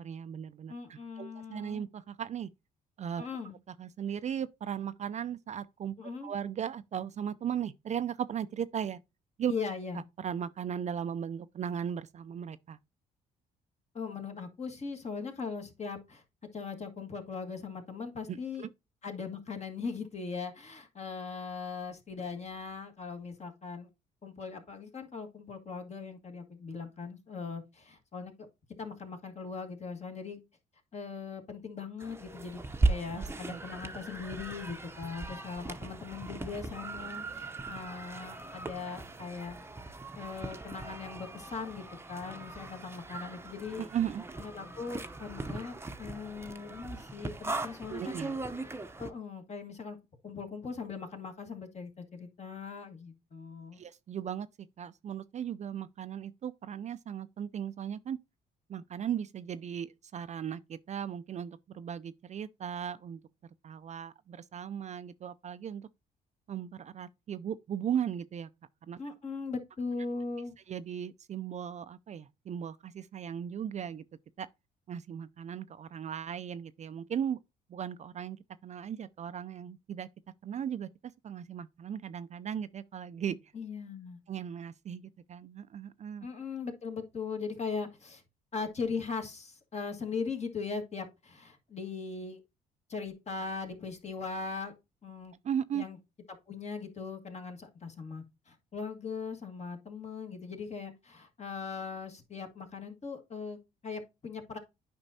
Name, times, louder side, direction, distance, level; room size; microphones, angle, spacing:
voice 1, 0.0-2.5 3.0-3.3 3.7-6.0 6.2-9.0 9.4-9.5 10.2-12.8 18.3-18.7 33.2-33.6 43.8-44.2 47.9-48.4 53.7-54.5 54.8-58.2 58.7-63.2 63.6-65.9 66.5-68.5 68.8-69.0 70.7-74.0 74.4-74.5 74.9-77.4 77.7-80.1 80.4-80.9 81.2-83.4 84.3-86.3 95.4-95.8, right 8 dB, 40° right, 0.4 m, -37 dB
voice 2, 0.7-1.9 3.2-3.6 6.0-6.3 9.5-10.0 13.9-16.2 16.5-18.6 19.0-23.9 24.2-28.3 28.8-30.4 30.9-32.6 32.9-39.6 40.2-43.8 44.4-48.2 49.0-50.0 50.2-53.8 69.0-70.5 83.5-84.2 86.2-88.2 88.5-92.4 92.9-94.7 95.0-95.3 95.7-96.0 96.3-103.6 103.8-104.6, left 5 dB, 40° left, 1.7 m, -39 dB
sound 1, 32.0-49.1, right 3 dB, 15° right, 0.8 m, -38 dB
8.9 x 5.1 x 2.7 m
supercardioid pair, 65°, 17 cm